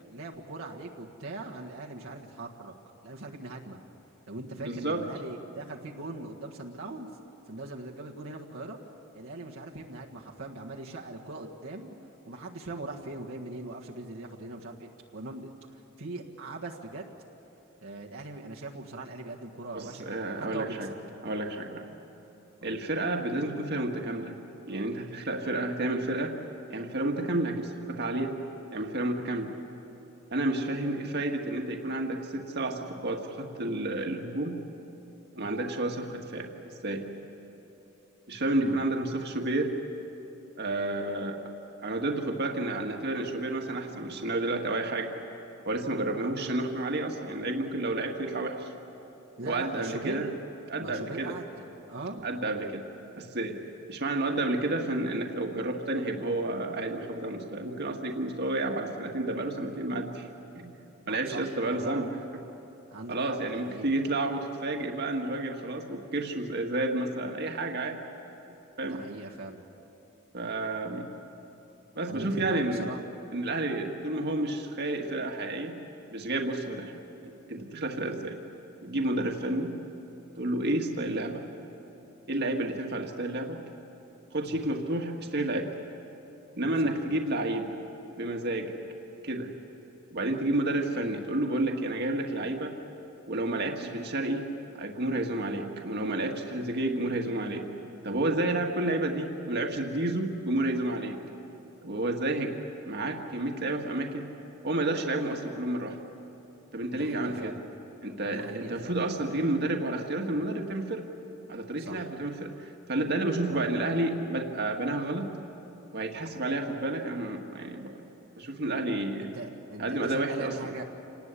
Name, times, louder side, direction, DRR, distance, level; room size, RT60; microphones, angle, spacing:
voice 1, 0.1-2.7 3.0-3.8 4.3-7.1 7.5-8.8 9.1-11.9 12.3-15.5 16.0-17.1 17.8-20.9 22.6-22.8 38.6-38.8 49.4-50.3 50.8-52.3 61.1-62.1 62.9-63.9 68.8-69.6 72.1-73.0 86.8-87.2 106.9-107.6 108.3-108.9 111.8-112.1 113.5-113.6 119.2-120.8, right 2 dB, 70° right, -2 dB, 1.6 m, -40 dB
voice 2, 4.6-5.1 19.7-20.9 21.2-21.9 22.6-24.4 24.7-26.4 26.7-28.4 28.7-29.5 30.3-34.5 35.3-37.1 38.3-39.8 40.6-41.5 41.8-45.1 45.6-48.7 49.4-50.3 50.7-51.3 52.2-52.9 53.2-53.6 53.9-60.3 60.6-60.8 61.1-62.1 63.1-68.0 68.8-69.0 70.3-71.1 72.0-72.9 73.3-75.7 76.1-78.4 78.8-79.7 80.4-81.5 82.3-83.6 84.3-85.7 86.6-87.8 88.2-88.7 89.2-89.5 90.1-92.8 93.3-94.5 94.8-97.7 98.0-101.2 101.8-102.5 102.9-104.3 104.6-106.0 106.7-107.6 108.0-111.1 111.5-115.3 115.9-118.0 118.4-119.3 119.8-120.7, right 2 dB, 50° right, 3 dB, 1.8 m, -30 dB
28.5 x 19.0 x 8.4 m, 3.0 s
head